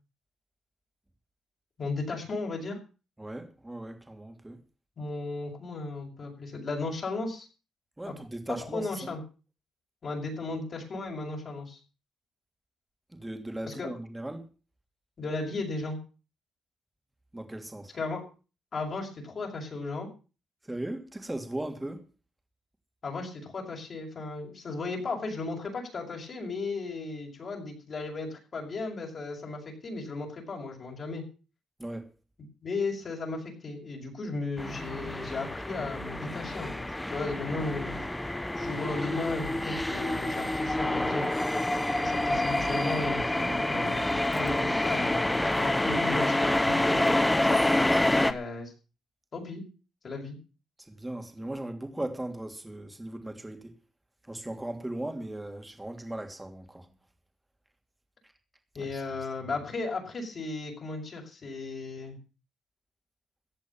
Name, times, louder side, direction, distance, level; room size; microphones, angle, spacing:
voice 1, 1.8-2.8 5.0-7.5 8.1-8.2 8.6-9.2 10.0-11.8 13.6-13.9 15.2-16.0 17.9-18.2 18.7-20.1 23.0-31.2 32.6-36.8 37.1-38.0 38.6-41.3 42.0-47.6 48.2-48.7 49.3-49.6 50.0-50.4 58.7-62.2, left 3 dB, 45° left, 6.0 m, -35 dB
voice 2, 3.2-4.6 8.0-9.1 13.1-14.5 17.3-17.9 20.6-22.1 31.8-32.1 48.0-48.3 50.8-53.8 54.2-56.9 58.7-59.0, right 1 dB, 10° right, 2.9 m, -38 dB
sound 1, 34.6-48.3, left 1 dB, 10° left, 1.1 m, -28 dB
15.0 x 8.1 x 7.2 m
cardioid pair, 90°, 0 cm